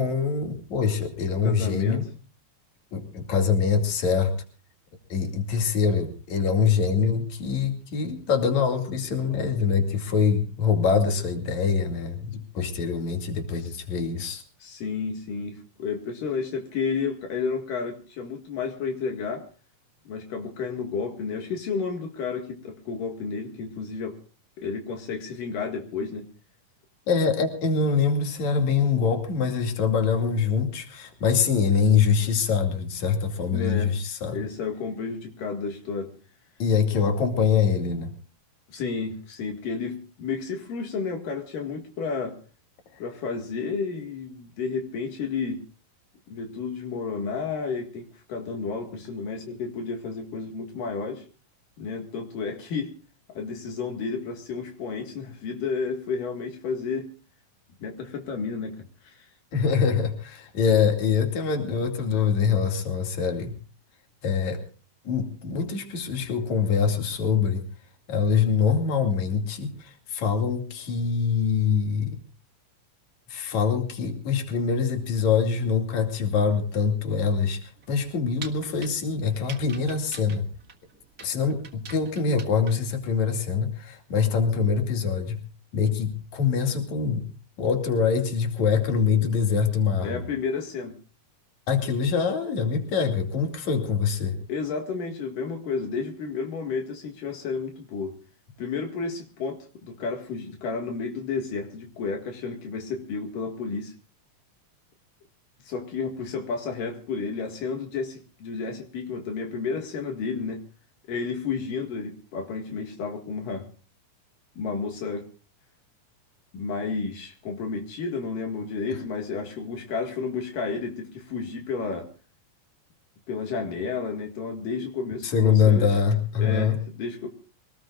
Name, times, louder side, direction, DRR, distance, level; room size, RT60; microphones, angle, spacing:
voice 1, 0.0-2.1 2.9-4.3 5.1-14.4 27.1-34.4 36.6-38.1 59.5-63.5 64.2-64.6 65.1-67.7 68.1-72.2 73.3-80.5 81.2-85.4 85.7-87.2 87.6-90.2 91.7-94.4 125.3-126.8, left 6 dB, 60° left, 4 dB, 3.7 m, -24 dB
voice 2, 1.4-2.1 13.6-13.7 14.6-19.5 20.1-24.2 24.6-26.3 33.5-33.9 34.3-36.1 38.7-42.4 43.0-45.6 46.3-51.3 51.8-52.9 53.3-57.1 57.8-58.8 59.0-59.3 90.0-90.9 94.5-98.2 98.6-103.9 105.6-110.6 111.1-113.7 114.6-115.3 116.5-122.1 123.3-126.0 126.4-127.3, left 5 dB, 80° left, 3 dB, 3.6 m, -31 dB
sound 1, 77.8-83.0, right 6 dB, 40° right, 1.5 m, -45 dB
25.0 x 19.0 x 2.5 m, 0.36 s
omnidirectional pair, 3.8 m